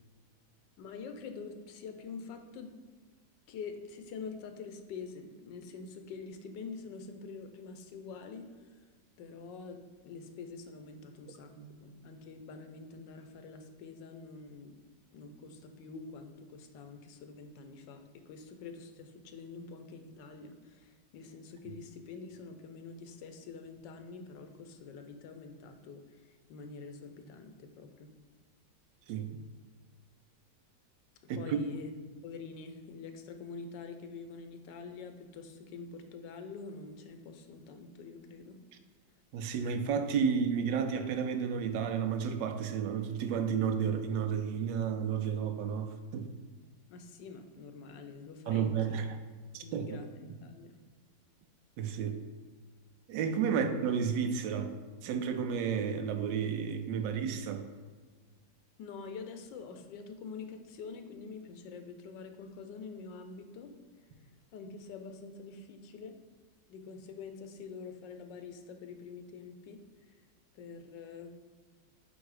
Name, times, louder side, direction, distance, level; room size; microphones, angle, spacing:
voice 1, 0.8-2.7 3.5-8.8 9.2-11.5 11.8-14.8 15.1-28.1 31.3-31.9 32.2-38.6 46.9-49.0 49.6-50.8 53.5-53.6 58.8-63.7 64.5-66.2 66.7-69.8 70.1-70.2 70.5-71.3, left 4 dB, 85° left, 1.3 m, -46 dB
voice 2, 11.6-11.9 29.1-29.3 31.3-31.6 39.3-46.3 48.5-49.1 49.5-50.0 51.8-52.2 53.1-54.7 55.0-57.7, right 7 dB, 85° right, 1.3 m, -32 dB
7.9 x 2.7 x 4.8 m
omnidirectional pair, 1.9 m